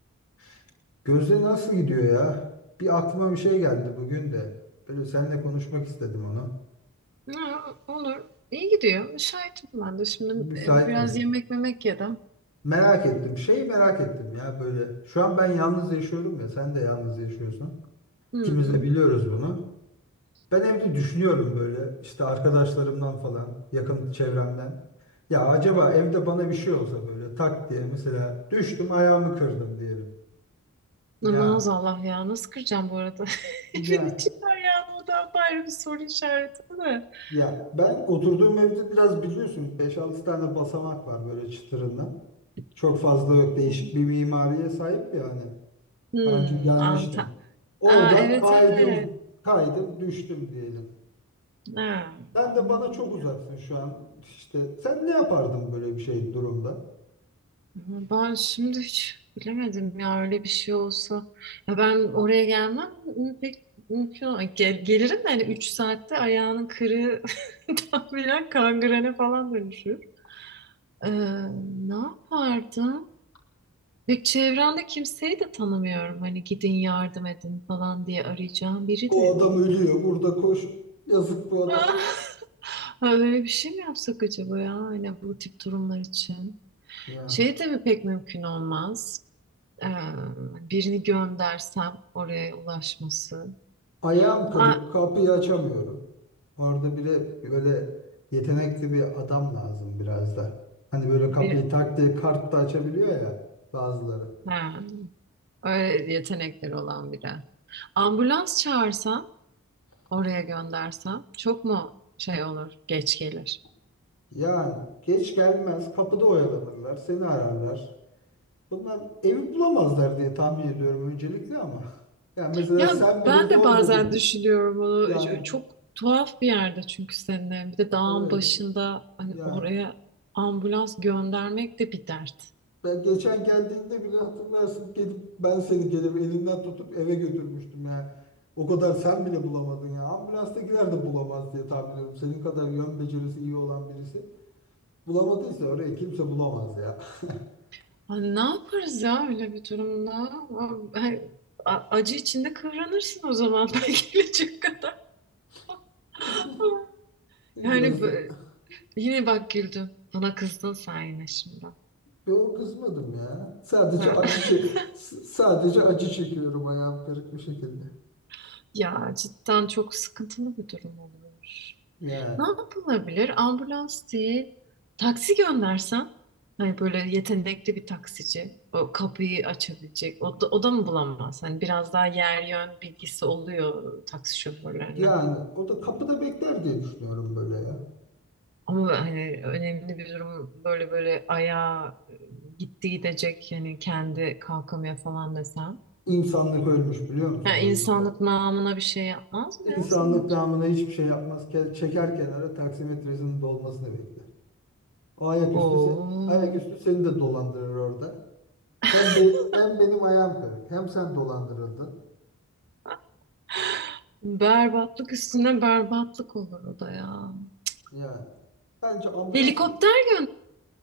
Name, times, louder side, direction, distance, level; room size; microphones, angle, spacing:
voice 1, 1.0-2.4 2.8-4.5 4.9-6.5 10.3-11.1 12.6-17.7 18.5-19.6 20.5-24.8 25.3-30.0 31.2-31.6 33.7-34.1 37.3-42.1 42.8-45.5 46.3-47.2 47.8-49.1 49.4-50.8 52.3-56.8 79.1-80.7 81.1-81.8 87.1-87.4 94.0-96.0 96.6-97.9 98.3-100.5 100.9-103.3 103.7-104.3 114.3-117.8 118.7-121.9 122.4-124.0 125.1-125.4 128.1-128.4 129.3-129.6 132.8-138.0 138.6-144.2 145.1-147.4 155.5-155.6 156.2-156.6 157.6-158.1 162.3-164.7 165.1-167.8 172.0-172.4 185.0-187.8 196.1-197.7 199.6-204.0 205.2-205.9 206.3-208.1 208.9-211.9 217.9-218.2 218.8-219.7, equal, 85° left, 6.4 m, -24 dB
voice 2, 7.3-12.2 18.3-18.9 31.2-37.3 43.7-43.9 46.1-47.3 47.9-49.0 51.7-52.3 52.6-53.0 57.7-63.6 63.9-70.0 70.3-70.6 71.0-73.1 74.1-79.6 81.7-82.4 82.6-86.5 86.9-89.2 89.8-93.6 94.5-94.8 101.4-101.6 104.4-105.1 105.6-107.4 107.7-109.3 110.1-111.9 112.2-113.6 122.5-125.6 126.0-129.9 130.3-132.3 148.1-151.3 151.7-155.0 155.7-155.8 156.1-156.9 157.6-158.3 158.7-161.7 164.0-164.8 168.3-171.7 172.1-174.5 175.0-176.1 176.6-185.1 188.7-195.8 197.4-200.2 205.5-206.6 208.8-209.5 212.8-213.0 213.5-217.7 219.3-220.3, right 4 dB, 50° right, 0.8 m, -26 dB
22.5 x 18.0 x 6.8 m
head